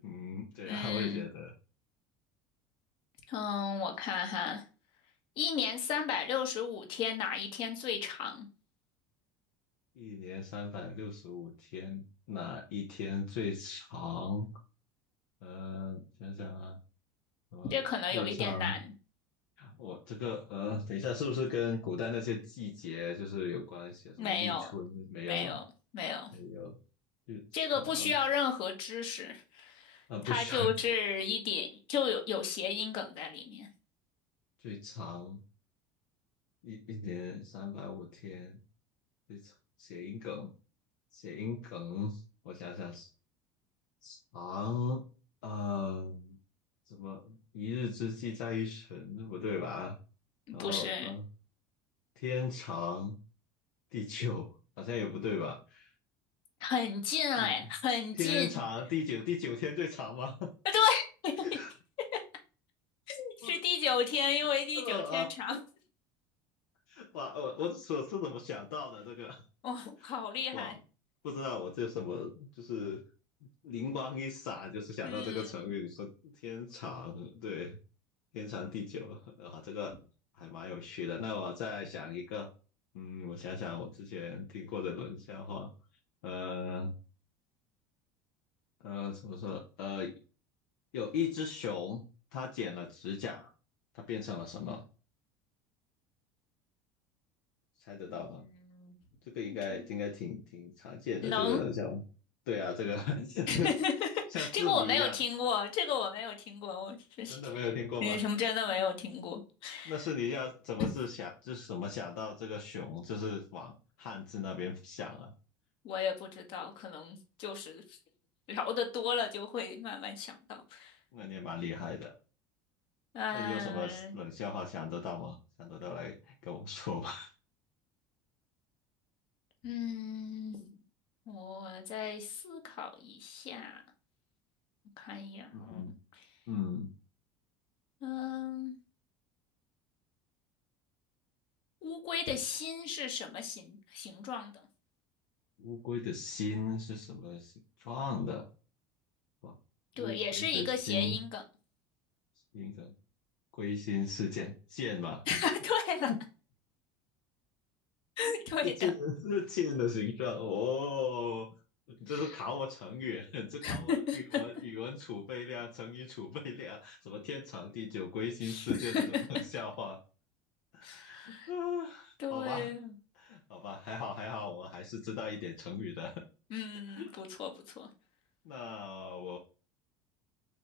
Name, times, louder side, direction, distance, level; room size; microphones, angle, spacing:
voice 1, 0.0-1.5 10.0-14.5 15.4-16.8 17.5-17.7 18.1-18.7 19.6-25.6 26.3-26.8 27.3-28.1 30.1-30.7 34.6-35.4 36.6-38.6 39.3-40.5 41.1-43.1 44.0-45.0 45.4-46.4 46.9-50.0 50.5-51.3 52.2-53.2 53.9-55.9 57.4-57.5 58.1-60.5 61.4-61.7 63.4-63.5 64.7-65.6 66.9-69.4 70.0-70.1 70.5-70.8 71.2-73.0 73.6-77.8 78.3-79.9 80.4-82.5 82.9-85.7 86.2-86.9 88.8-90.2 90.9-92.0 92.3-93.5 93.9-94.8 97.8-98.4 99.3-102.0 102.5-103.7 104.3-105.2 107.3-108.2 108.7-108.8 109.8-115.3 121.1-122.1 123.3-127.3 135.5-135.9 136.5-136.9 145.6-148.5 149.4-149.5 150.0-151.2 152.5-152.9 153.5-155.2 156.1-156.2 158.6-161.5 161.9-170.0 170.7-172.7 173.1-176.2 176.9-177.1 178.4-179.4, left 6 dB, 80° left, 0.8 m, -38 dB
voice 2, 0.7-1.2 3.3-4.6 5.4-8.5 17.7-18.9 24.2-24.7 25.2-25.6 25.9-26.3 27.5-33.7 50.5-51.1 56.6-58.5 60.6-61.4 62.1-62.2 63.1-65.6 69.6-70.7 75.0-75.4 98.7-98.9 99.7-99.8 101.2-101.6 103.5-107.7 108.0-109.9 110.8-110.9 115.8-118.0 118.5-120.9 123.1-124.1 129.6-130.6 131.3-133.8 135.0-135.8 138.0-138.7 141.8-144.5 150.0-151.4 155.3-156.1 158.2-158.9 163.6-164.4 168.4-169.2 170.8-171.5 172.2-172.9 176.5-177.9, left 7 dB, 60° left, 1.3 m, -34 dB
5.1 x 3.3 x 3.0 m
hypercardioid pair, 85°, 10 cm